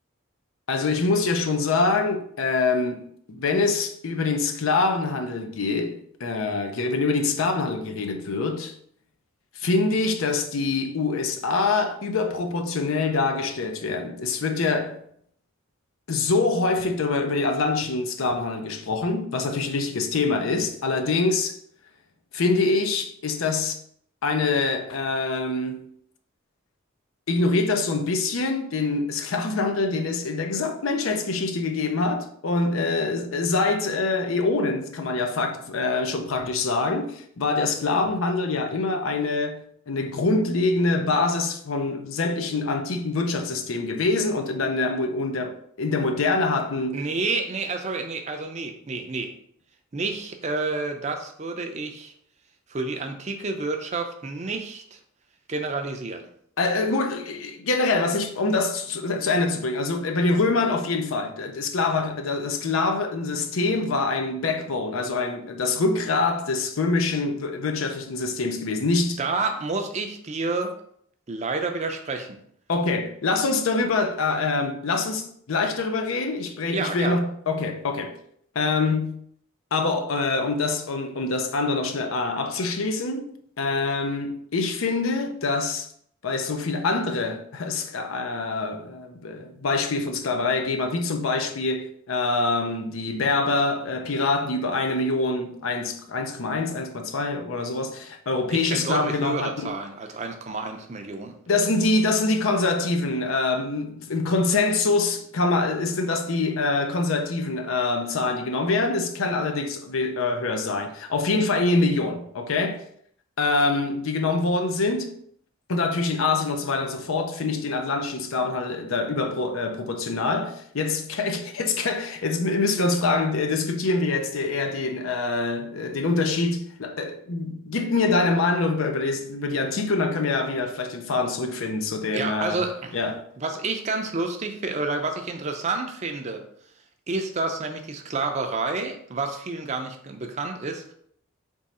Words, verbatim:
Also ich muss ja schon sagen, ähm, wenn es über den Sklavenhandel geht, äh, ge- wenn über den Sklavenhandel geredet wird, finde ich, dass die U S A überproportionell dargestellt werden. Es wird ja so häufig darüber, über den atlantischen Sklavenhandel gesprochen, was natürlich ein wichtiges Thema ist. Allerdings finde ich, ist das eine, ähm, ignoriert das so ein bisschen, den Sklavenhandel, den es in der gesamten Menschheitsgeschichte gegeben hat. Und äh, seit äh, Äonen, kann man ja fakt, äh, schon praktisch sagen, war der Sklavenhandel ja immer eine, eine grundlegende Basis von sämtlichen antiken Wirtschaftssystemen gewesen. Und in der, und der, in der Moderne hatten. Nee, nee, äh, sorry, nee, also nee, nee, nee. Nicht, äh, das würde ich für die antike Wirtschaft nicht generalisieren. Äh, äh, gut, generell, was ich, um das zu, zu Ende zu bringen, also bei den Römern auf jeden Fall. Das Sklave, das Sklavensystem war ein Backbone, also ein, das Rückgrat des römischen wirtschaftlichen Systems gewesen. Nicht. Da muss ich dir leider widersprechen. Okay, lass uns darüber, äh, äh, lass uns gleich darüber reden. Ich bringe, ja, ich will, ja. Okay, okay. Ähm, aber äh, um das, um, um das andere noch schnell äh, abzuschließen, ähm, ich finde, dass weil es so viele andere äh, Beispiele von Sklaverei gegeben hat, wie zum Beispiel ähm, die Berber-Piraten, die über eine Million, eins Komma eins, eins Komma zwei oder sowas, europäische Sklaven genommen hatten. Als eins Komma eins Millionen. Das sind die, das sind die Konservativen. Ähm, Im Konsensus kann man, ist, sind das die äh, konservativen äh, Zahlen, die genommen werden. Es kann allerdings äh, höher sein. Auf jeden Fall eine Million, okay? Ähm, die genommen worden sind. Und natürlich in Asien und so weiter und so fort finde ich den atlantischen Sklavenhandel da überproportional. Jetzt, jetzt, jetzt müssen wir uns fragen, diskutieren wir jetzt eher den, äh, den Unterschied. Gib mir deine Meinung über, über, das, über die Antike und dann können wir ja wieder vielleicht den Faden zurückfinden zu dem. Ja, also ja. Was ich ganz lustig oder was ich interessant finde, ist, dass nämlich die Sklaverei, was vielen gar nicht bekannt ist,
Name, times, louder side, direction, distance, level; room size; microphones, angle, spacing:
voice 1, 0.7-8.7 9.5-15.0 16.1-21.6 22.3-23.8 24.2-25.8 27.3-47.0 56.6-69.2 72.7-78.2 78.5-79.2 79.7-83.3 83.6-85.9 86.2-99.7 101.5-112.8 113.4-115.1 115.7-132.6 132.9-133.2, left 3 dB, 80° left, 0.6 m, -25 dB
voice 2, 46.9-49.3 49.9-52.1 52.7-55.0 55.5-56.3 69.2-70.7 71.3-72.4 76.7-77.2 98.5-101.3 132.1-132.9 133.4-136.4 137.1-140.9, right 3 dB, 35° right, 0.5 m, -29 dB
3.6 x 3.0 x 4.2 m
head